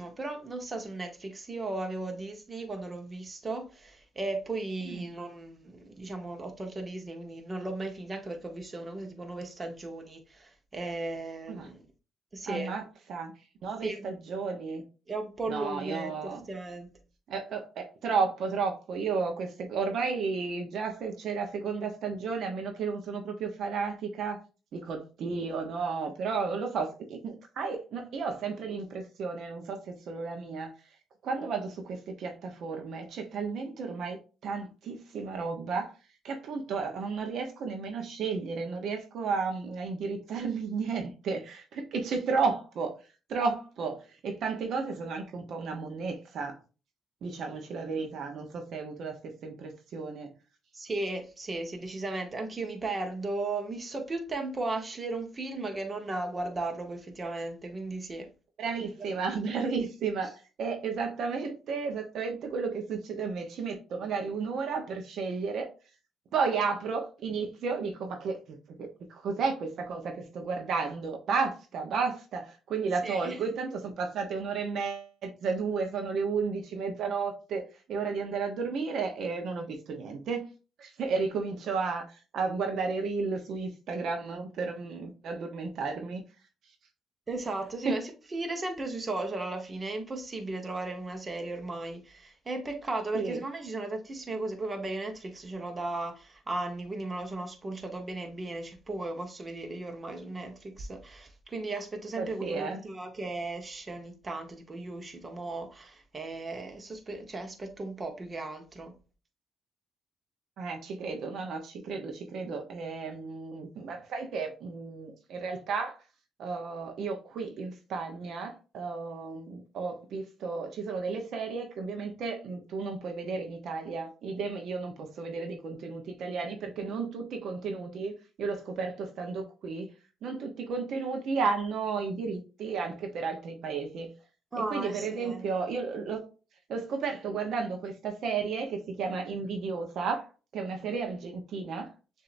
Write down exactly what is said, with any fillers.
No, però non sta su Netflix, io avevo Disney quando l'ho visto e poi Mm. non, diciamo, ho tolto Disney, quindi non l'ho mai finita anche perché ho visto una cosa tipo nove stagioni. Ma Ehm, sì, ammazza, nove sì, stagioni. è un po' No, lunghetto, io... effettivamente. È, è- è troppo, troppo. Io queste... Ormai già se c'è la seconda stagione, a meno che non sono proprio fanatica, dico, Dio, no. Però non lo so, hai- no, io ho sempre l'impressione, non so se è solo la mia, quando vado su queste piattaforme c'è talmente ormai tantissima roba che appunto eh, non riesco nemmeno a scegliere, non riesco a, a indirizzarmi in niente, perché c'è troppo, troppo. E tante cose sono anche un po' una monnezza, diciamoci la verità, non so se hai avuto la stessa impressione. Sì, sì, sì, decisamente. Anche io mi perdo. Mi sto più tempo a scegliere un film che non a guardarlo poi effettivamente, quindi sì. Bravissima, bravissima. È esattamente, esattamente quello che succede a me. Ci metto magari un'ora per scegliere, poi apro, inizio, dico, ma che, che- che cos'è questa cosa che sto guardando? Basta, basta. Quindi la Sì. tolgo. Intanto sono passate un'ora e mezza, due, sono le undici, mezzanotte, è ora di andare a dormire e non ho visto niente. E ricomincio a, a guardare reel su Instagram per mm, addormentarmi. Esatto, sì, ma si può finire sempre sui social alla fine, è impossibile trovare una serie ormai. È peccato perché Sì. secondo me ci sono tantissime cose, poi vabbè io Netflix ce l'ho da anni, quindi me lo sono spulciato bene bene, c'è poco che posso vedere io ormai su Netflix, quindi aspetto sempre Così, quella eh. novità che esce ogni tanto, tipo io uscito mo, e sospe- cioè aspetto un po' più che altro. Eh, ci credo, no, no, ci credo, ci credo. Ehm, ma sai che mm, in realtà eh, io qui in Spagna ehm, ho visto, ci sono delle serie che ovviamente mm, tu non puoi vedere in Italia, idem io non posso vedere dei contenuti italiani perché non tutti i contenuti, io l'ho scoperto stando qui, non tutti i contenuti hanno i diritti anche per altri paesi. E quindi, Ah, per sì. esempio, io l'ho l'ho scoperto guardando questa serie che si chiama Invidiosa, che è una serie argentina,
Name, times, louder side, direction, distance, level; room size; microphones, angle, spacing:
voice 1, 0.0-11.9 12.3-12.7 13.8-14.1 15.1-17.0 50.7-58.3 59.0-59.3 73.0-73.7 87.3-108.9 134.5-135.5, right 2 dB, 30° right, 1.1 m, -36 dB
voice 2, 12.5-12.8 13.1-13.3 13.6-14.8 15.5-16.5 17.3-24.4 24.7-30.7 31.2-35.9 36.2-43.0 43.3-46.6 47.2-50.3 58.6-65.7 66.3-68.8 69.1-77.6 77.9-80.5 80.8-86.2 87.8-88.0 93.1-93.4 102.2-102.8 110.6-116.0 116.4-128.1 128.4-129.9 130.2-134.1 134.7-136.2 136.7-140.3 140.5-141.9, right 5 dB, 70° right, 0.9 m, -33 dB
6.9 x 2.7 x 2.6 m
cardioid pair, 90°, 0 cm